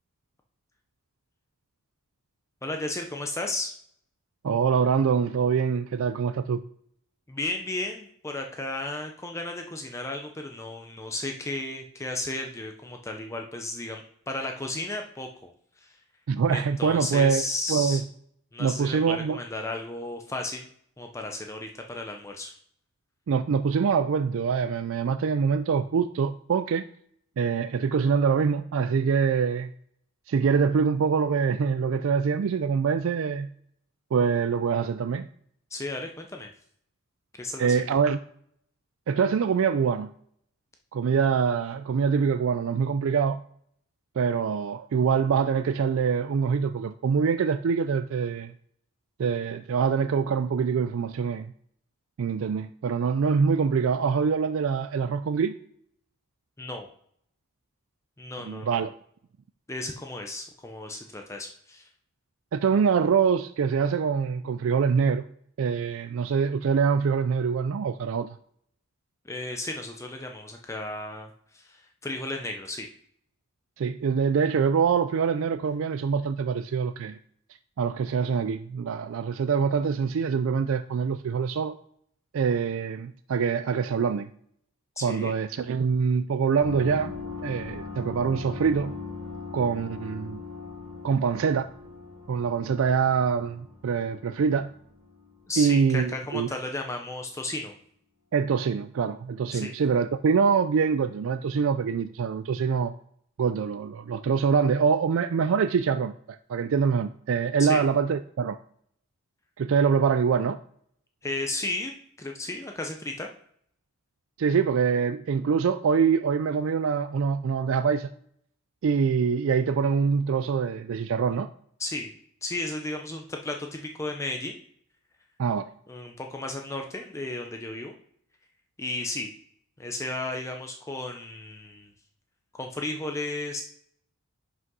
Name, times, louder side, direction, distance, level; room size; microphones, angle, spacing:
voice 1, 2.6-3.7 7.3-16.0 16.5-18.0 18.5-20.7 21.0-22.6 35.7-36.5 37.4-37.8 56.6-56.9 58.2-58.9 59.7-61.9 69.2-72.9 85.0-85.3 95.5-97.7 99.5-99.7 107.6-107.8 111.2-111.9 112.2-113.3 121.8-122.1 122.4-124.6 125.9-127.9 128.8-129.3 129.8-131.9 132.6-133.6, left 2 dB, 15° left, 0.5 m, -34 dB
voice 2, 4.4-6.6 16.3-18.0 18.6-19.4 23.3-26.8 27.4-29.7 30.3-33.5 34.1-35.3 37.6-38.2 39.1-40.1 40.9-43.4 44.2-48.5 49.2-51.5 52.2-55.5 58.5-58.9 62.5-65.3 65.6-68.4 73.8-77.2 77.8-81.8 82.3-84.3 85.0-87.2 87.4-88.9 89.5-90.4 91.0-91.6 92.3-94.7 95.6-96.5 98.3-102.9 103.4-108.6 109.6-110.6 114.4-118.1 118.8-121.5 125.4-125.7, right 6 dB, 65° right, 0.3 m, -24 dB
sound 1, 86.6-95.7, left 4 dB, 80° right, 2.5 m, -40 dB
5.8 x 5.4 x 5.4 m
head